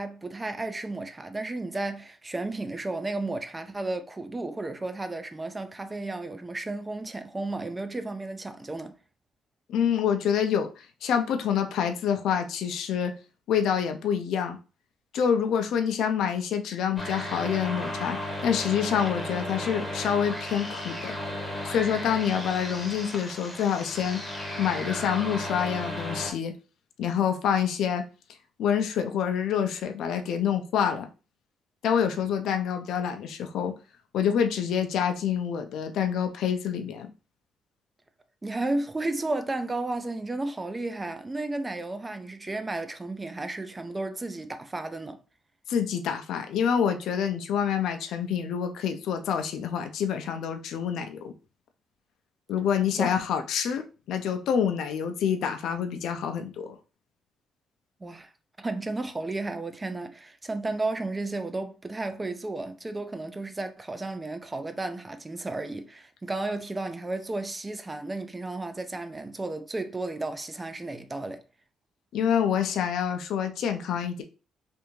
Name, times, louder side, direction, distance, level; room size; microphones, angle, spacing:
voice 1, 0.0-9.0 38.4-45.2 53.0-53.2 58.0-58.3 58.6-71.4, right 2 dB, 15° right, 0.4 m, -33 dB
voice 2, 9.7-13.2 13.5-14.6 15.1-21.2 21.6-24.2 24.6-26.5 27.0-28.1 28.6-31.1 31.8-33.8 34.1-37.1 45.7-51.3 52.5-56.8 72.1-74.2, left 8 dB, 75° left, 0.5 m, -27 dB
sound 1, 17.0-26.3, left 1 dB, 10° left, 0.8 m, -34 dB
3.4 x 2.6 x 3.0 m
cardioid pair, 140°, 0 cm